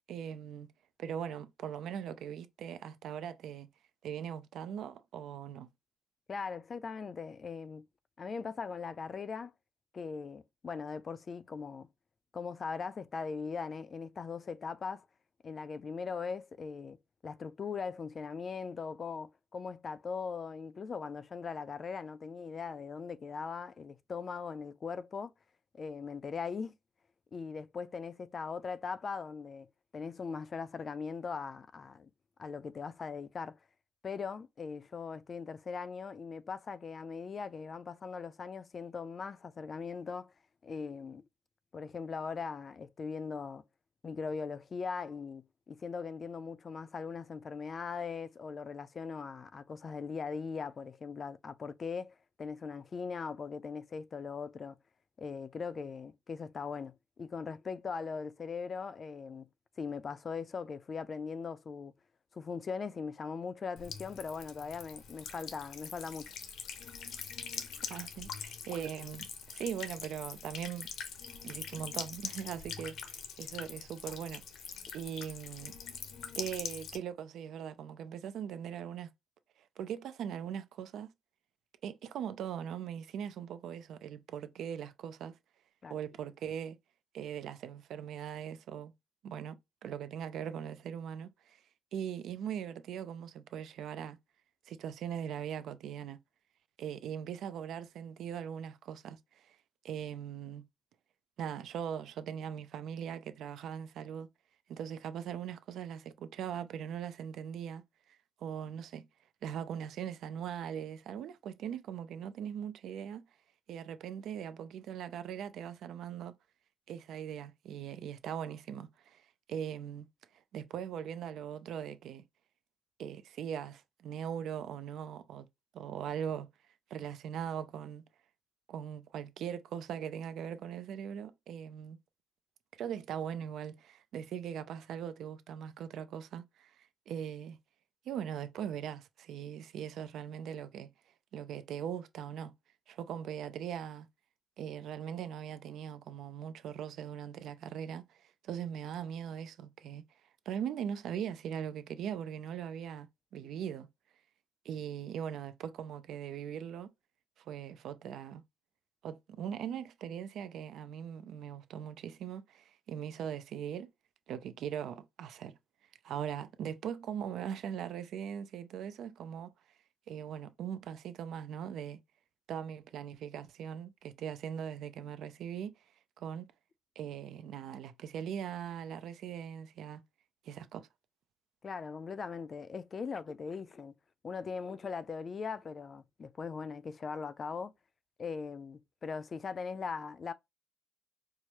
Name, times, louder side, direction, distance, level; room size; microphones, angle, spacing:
voice 1, 0.1-0.7 1.0-3.7 4.0-5.7 67.9-70.9 71.4-74.4 74.9-75.7 76.4-79.1 79.8-81.1 81.8-85.4 85.9-86.8 87.1-88.9 89.2-91.6 91.9-94.2 94.7-96.2 96.8-99.6 99.8-100.6 101.4-104.3 104.7-107.8 108.4-109.1 109.4-113.2 113.7-116.3 116.9-120.1 120.5-122.2 123.0-125.5 125.7-126.5 126.9-128.0 128.7-132.0 132.8-137.6 138.1-140.9 141.3-142.5 142.9-144.1 144.6-150.0 150.5-153.9 154.6-156.9 157.4-158.4 159.0-163.9 164.3-165.6 166.0-169.5 170.1-172.0 172.5-175.7 176.2-176.5 177.0-180.0 180.4-180.9, right 8 dB, 75° right, 0.4 m, -40 dB
voice 2, 6.3-7.8 8.2-9.5 9.9-11.9 12.3-15.1 15.4-17.0 17.2-25.3 25.7-26.7 27.3-29.7 29.9-32.1 32.4-33.6 34.0-40.3 40.6-41.2 41.7-43.6 44.0-54.8 55.2-59.5 59.8-61.9 62.3-66.3 85.8-86.0 181.6-183.9 184.2-187.7 188.2-190.3, left 5 dB, 45° left, 0.4 m, -40 dB
Buzz / Water tap faucet / Trickle dribble, 63.8-77.0, left 7 dB, 75° left, 0.7 m, -43 dB
4.7 x 2.0 x 2.9 m
cardioid pair, 90°, 0 cm